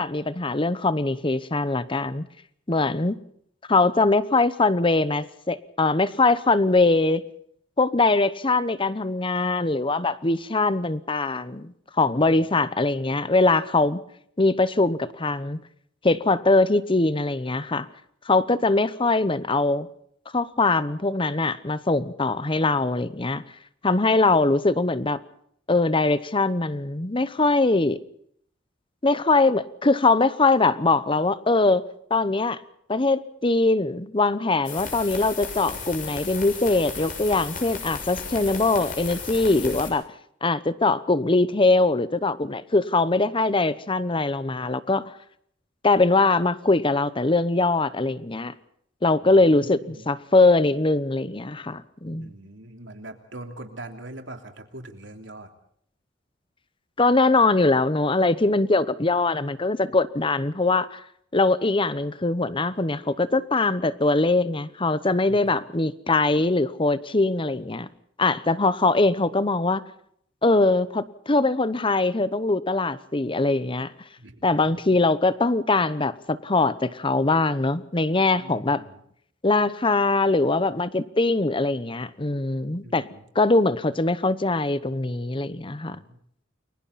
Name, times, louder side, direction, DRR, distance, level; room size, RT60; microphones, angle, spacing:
voice 1, 0.0-2.3 2.7-3.2 3.7-7.2 7.8-14.0 14.4-15.6 16.0-17.9 18.3-19.9 20.3-23.4 23.8-25.2 25.7-28.0 29.0-31.8 32.1-32.6 32.9-40.1 40.4-45.1 45.8-48.5 49.0-49.8 50.1-52.3 57.0-61.0 61.3-67.9 68.2-69.8 70.4-73.9 74.4-78.8 79.4-83.0 83.3-86.0, left 3 dB, 30° left, 15 dB, 0.9 m, -22 dB
voice 2, 12.0-12.5 49.2-50.1 52.2-55.5 65.3-65.5 74.2-75.0 78.4-79.0 82.8-83.3 85.9-86.2, right 1 dB, 85° right, 5 dB, 3.2 m, -42 dB
sound 1, 34.6-39.9, left 5 dB, 50° left, 6.6 m, -35 dB
30.0 x 22.5 x 4.2 m, 0.67 s
head